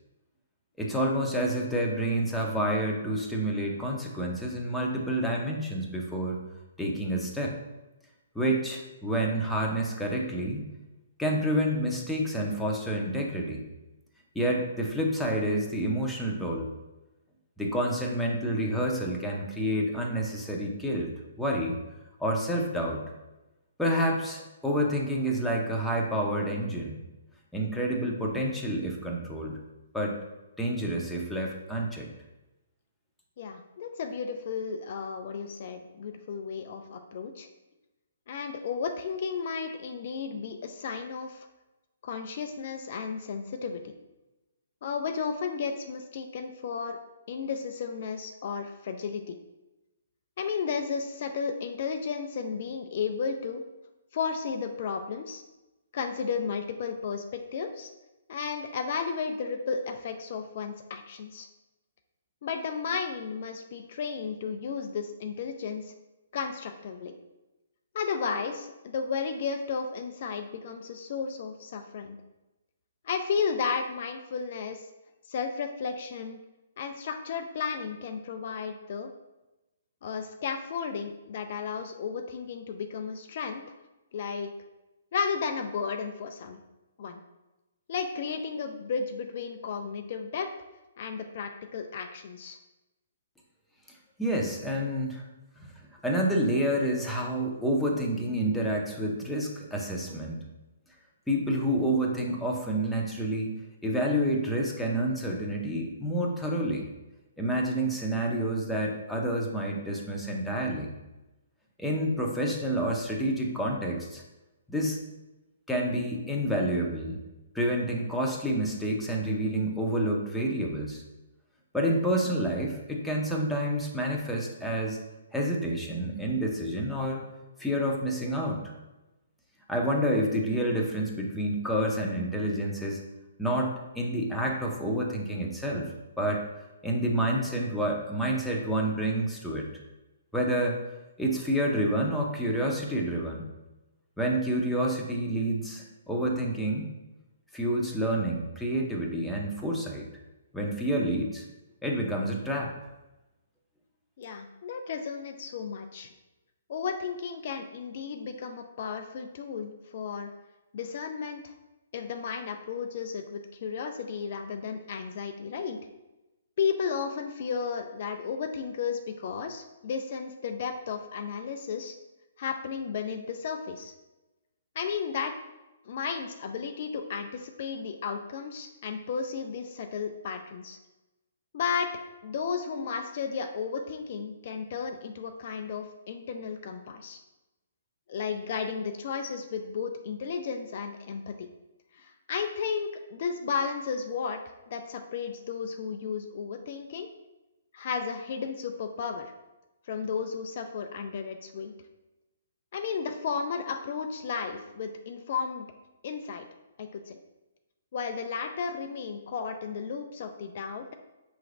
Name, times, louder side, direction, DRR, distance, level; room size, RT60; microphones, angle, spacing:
voice 1, 0.8-6.4 6.8-7.6 8.3-10.7 11.2-13.7 14.3-16.7 17.6-21.1 21.4-21.7 22.2-23.1 23.8-27.0 27.5-29.6 29.9-30.2 30.6-32.1 94.2-95.2 95.6-95.7 96.0-100.4 101.3-103.5 103.8-106.8 107.4-110.9 111.8-114.2 114.7-115.0 115.7-117.2 117.5-121.0 121.7-125.0 125.3-127.2 127.6-128.7 129.7-133.0 133.4-135.9 136.2-139.7 140.3-140.8 141.2-143.5 144.2-146.9 147.5-150.1 150.5-151.4 151.8-152.7, right 1 dB, 5° left, -2 dB, 0.7 m, -28 dB
voice 2, 33.4-37.5 38.3-41.5 42.0-43.9 44.8-47.0 47.3-49.4 50.4-53.6 54.1-55.4 55.9-57.9 58.3-61.5 62.4-65.9 66.3-67.2 67.9-72.2 73.0-74.9 75.3-76.4 76.8-79.1 80.0-83.6 84.1-84.5 85.1-86.6 87.0-87.2 87.9-90.5 91.0-92.6 154.2-156.1 156.7-160.3 160.7-161.5 161.9-165.8 166.6-172.0 172.4-173.9 174.8-175.3 175.9-180.8 181.5-181.9 182.2-187.2 188.1-191.5 191.9-194.4 194.7-197.1 197.7-199.2 199.9-201.7 202.7-205.7 206.0-206.4 206.8-207.2 207.9-210.9, left 6 dB, 55° left, 6 dB, 0.3 m, -33 dB
5.6 x 3.1 x 2.5 m, 1.0 s
hypercardioid pair, 135°, 0 cm